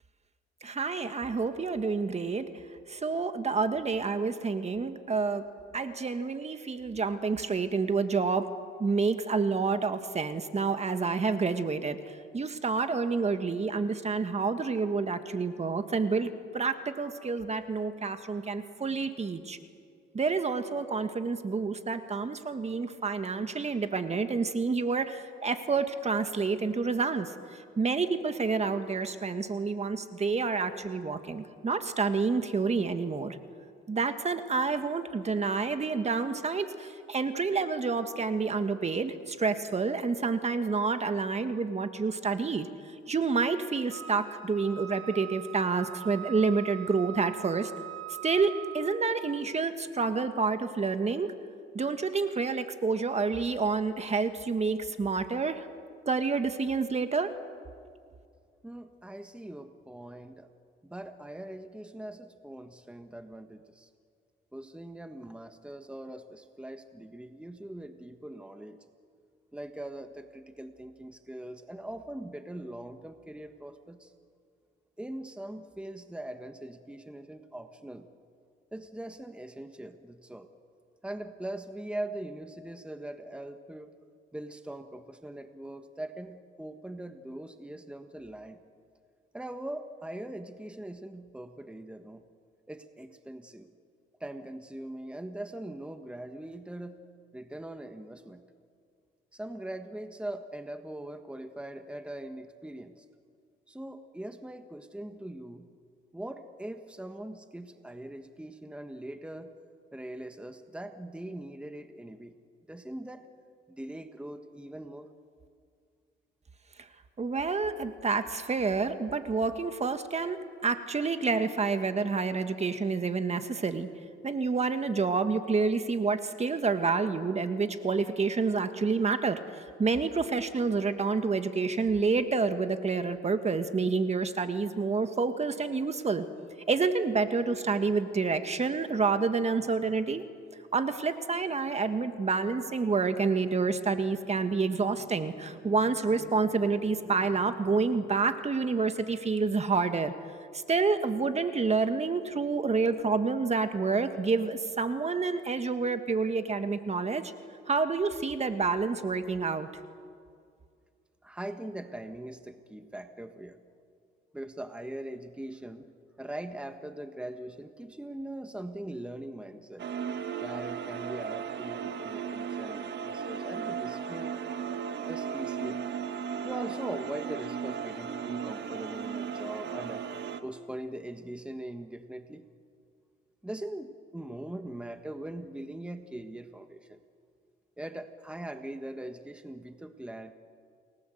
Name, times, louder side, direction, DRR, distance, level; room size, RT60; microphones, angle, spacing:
voice 1, 0.6-2.5 2.9-5.4 5.7-8.5 8.8-19.6 20.1-33.4 33.9-47.7 48.2-51.3 51.7-55.7 56.0-57.3 117.2-123.9 124.2-136.3 136.7-140.2 140.7-150.1 150.5-157.3 157.7-159.7, right 4 dB, 35° right, 9 dB, 1.7 m, -28 dB
Wind instrument woodwind instrument, 43.9-49.1, right 13 dB, 75° right, 4.5 m, -42 dB
voice 2, 58.6-60.5 60.8-63.9 64.5-68.8 69.5-74.1 75.0-78.1 78.7-80.5 81.0-83.9 84.3-88.6 89.3-92.2 92.7-93.7 94.2-97.0 97.3-98.4 99.3-103.0 103.7-105.7 106.1-109.5 109.9-112.3 112.7-113.3 113.7-115.1 161.2-163.6 164.3-165.9 166.2-169.9 170.4-174.4 175.0-175.8 176.4-180.0 180.4-182.5 183.4-187.0 187.8-190.3, right 1 dB, 5° right, 7 dB, 1.4 m, -41 dB
sound 1, 169.8-180.4, right 7 dB, 60° right, 1.6 m, -36 dB
29.5 x 19.5 x 7.9 m, 2.3 s
cardioid pair, 90°, 20 cm